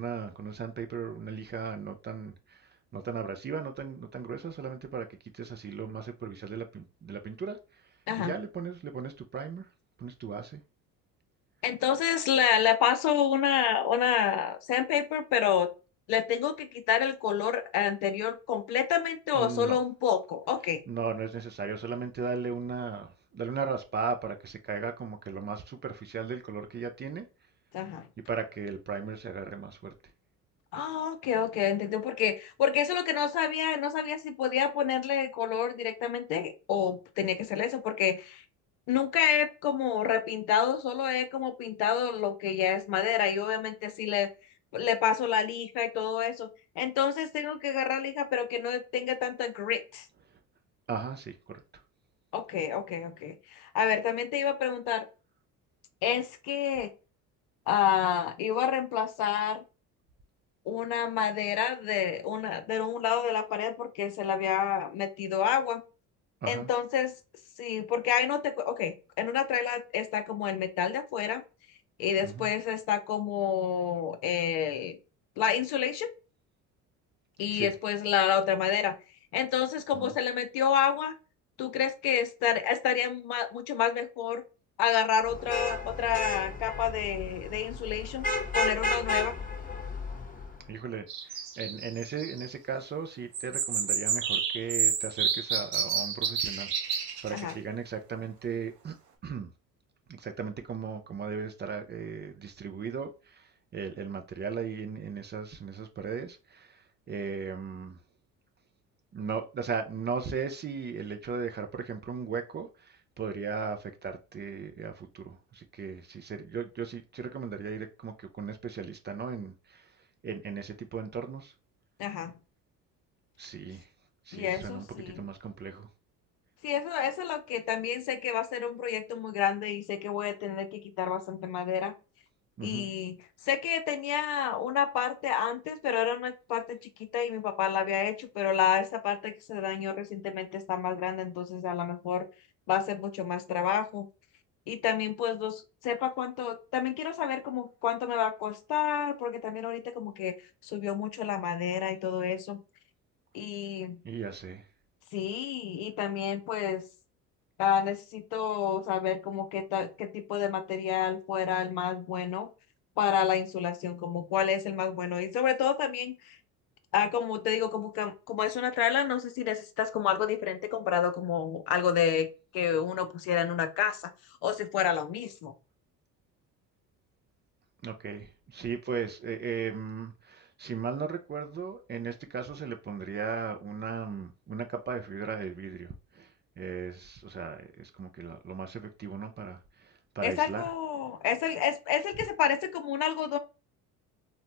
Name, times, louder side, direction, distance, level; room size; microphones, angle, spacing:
voice 1, 0.0-9.7 10.0-10.6 19.3-19.8 20.9-27.3 28.3-29.9 50.3-50.4 50.9-51.8 66.4-66.7 72.2-72.5 77.5-77.7 79.9-80.1 90.7-99.0 99.2-99.5 100.1-108.0 109.1-120.0 120.2-121.5 123.4-123.9 124.3-125.9 132.6-132.9 154.0-154.7 177.8-190.6, right 6 dB, 25° right, 0.4 m, -37 dB
voice 2, 11.6-15.7 16.1-20.8 27.7-28.1 30.7-38.4 38.9-44.3 44.7-46.5 46.8-50.1 52.3-55.1 56.0-56.9 57.7-59.6 60.7-65.8 66.5-67.1 67.6-71.4 72.0-75.0 75.4-76.1 77.4-79.0 79.3-81.1 81.6-84.4 84.8-88.3 88.5-89.3 97.3-97.5 122.0-122.3 124.3-125.2 126.6-131.9 132.6-133.2 133.5-142.3 142.7-144.1 144.7-150.3 150.6-152.6 153.3-154.0 155.1-156.8 157.6-162.5 163.0-166.4 166.9-172.3 172.5-174.0 174.4-175.5 190.2-193.4, left 9 dB, 55° left, 0.6 m, -29 dB
Vehicle horn car horn honking / Traffic noise roadway noise, 85.3-90.5, left 2 dB, 20° left, 0.9 m, -33 dB
sound 1, 91.1-92.5 93.3-97.5, right 7 dB, 85° right, 0.8 m, -30 dB
4.0 x 2.1 x 2.8 m
hypercardioid pair, 60°, 46 cm